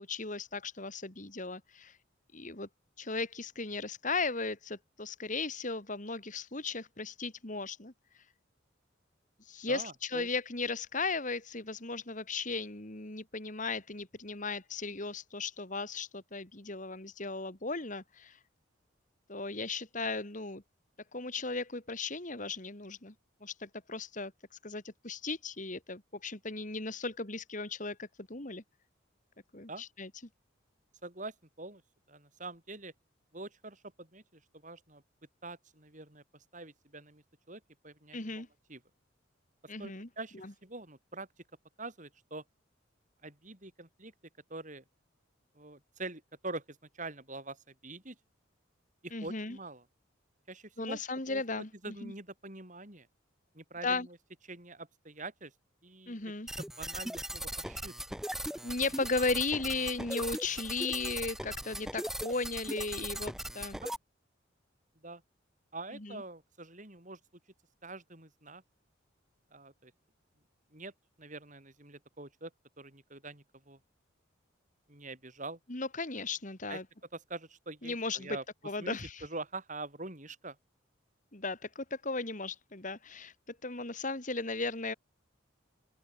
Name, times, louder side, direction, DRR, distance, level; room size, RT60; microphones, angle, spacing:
voice 1, 0.0-2.0 2.3-2.7 3.0-8.2 9.4-18.4 19.3-20.6 21.1-23.1 23.4-28.6 29.5-30.1 38.1-38.5 39.7-40.1 49.1-49.6 50.8-52.1 53.8-54.1 56.1-56.5 58.6-63.8 66.0-66.2 75.7-76.8 77.8-78.4 78.6-79.2 81.3-84.9, left 3 dB, 40° left, 2.4 m, -36 dB
voice 2, 9.7-10.3 29.7-29.8 31.0-31.8 32.1-32.9 33.3-35.0 35.4-38.8 39.8-41.3 41.8-42.4 43.2-44.1 44.5-44.8 45.5-48.2 49.0-49.8 50.5-51.0 51.3-53.1 53.5-54.2 54.5-55.5 55.8-56.2 56.6-57.9 58.5-58.6 63.8-63.9 65.0-65.2 65.7-67.2 67.8-68.6 69.5-69.9 70.7-70.9 71.2-72.5 72.8-73.8 74.9-75.6 76.7-76.8 77.1-78.4 78.8-80.6, right 2 dB, 40° right, 5.8 m, -45 dB
sound 1, 56.5-64.0, right 1 dB, ahead, 0.6 m, -39 dB
open air
head